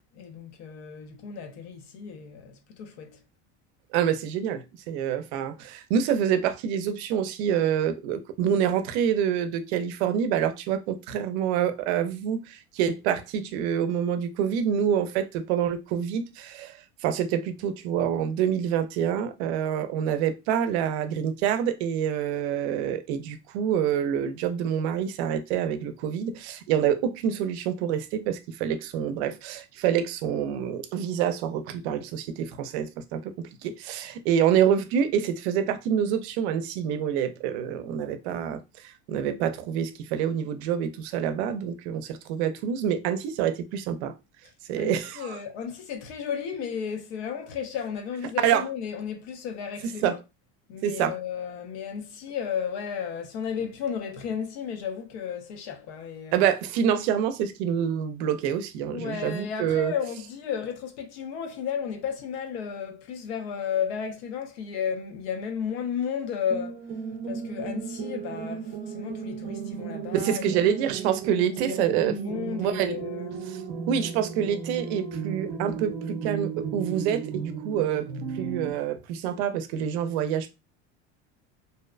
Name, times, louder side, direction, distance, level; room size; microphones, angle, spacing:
voice 1, 0.1-3.2 44.8-50.2 50.7-56.5 58.9-66.8 67.2-70.7 71.7-73.4, left 7 dB, 90° left, 0.7 m, -33 dB
voice 2, 3.9-16.8 17.0-44.1 44.7-45.4 48.4-48.6 50.0-50.2 50.8-51.1 56.3-59.9 70.1-72.2 72.6-73.0 73.5-73.6 73.9-78.1 78.4-80.5, right 9 dB, 85° right, 0.5 m, -27 dB
sound 1, 66.5-78.7, right 6 dB, 30° right, 0.4 m, -35 dB
2.7 x 2.1 x 2.3 m
cardioid pair, 165°, 32 cm